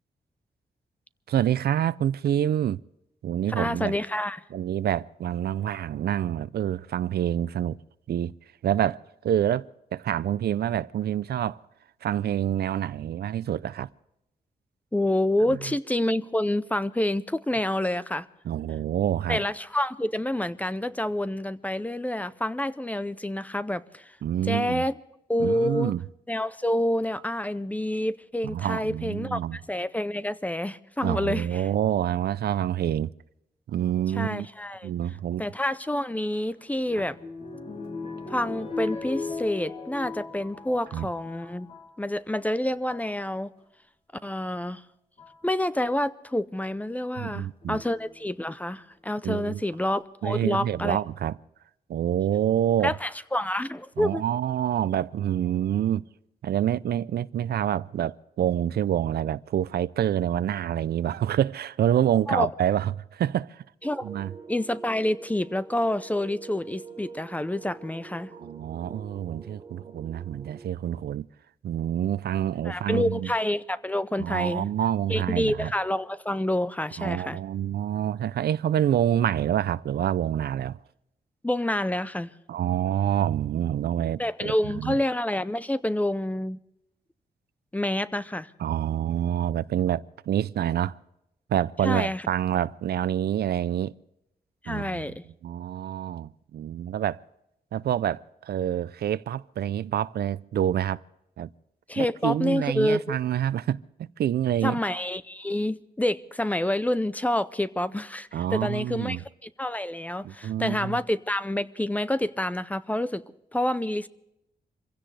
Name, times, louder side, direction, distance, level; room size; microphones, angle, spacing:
voice 1, 1.3-2.8 3.2-4.0 4.5-7.8 8.1-8.3 8.6-9.6 9.9-11.6 12.0-13.9 15.5-15.6 18.5-19.4 24.2-24.8 25.4-26.0 28.4-29.6 31.0-33.1 33.7-34.5 34.8-35.4 40.9-41.1 47.2-47.8 49.2-49.6 50.2-51.4 51.9-53.0 54.0-56.0 56.4-63.6 64.0-64.3 68.3-71.3 71.6-73.3 74.2-75.7 77.0-80.8 82.5-84.9 88.6-91.0 91.5-93.9 94.7-95.0 95.4-97.2 97.7-101.0 101.4-101.5 102.0-103.8 104.2-104.8 108.3-109.2 110.2-111.0, right 10 dB, 80° right, 0.5 m, -27 dB
voice 2, 3.5-4.4 14.9-18.3 19.3-24.2 24.4-24.9 25.3-25.9 26.3-31.7 34.1-34.9 35.4-37.2 38.3-41.7 42.0-43.5 44.2-44.8 45.4-51.0 52.8-54.2 62.3-62.5 63.8-64.1 64.5-68.3 72.6-74.7 75.1-77.4 81.4-82.3 84.2-86.6 87.7-88.5 91.8-92.3 94.6-95.2 101.9-103.2 104.6-113.2 113.5-114.1, left 1 dB, 10° left, 0.6 m, -28 dB
sound 1, 36.3-42.0 42.7-43.1 44.4-44.5 45.2-45.5 47.6-48.3 48.9-49.0 49.2-49.3, left 4 dB, 40° left, 3.4 m, -38 dB
sound 2, 63.8-70.7, right 4 dB, 25° right, 0.9 m, -45 dB
25.5 x 16.5 x 3.3 m
wide cardioid pair, 135°, 16 cm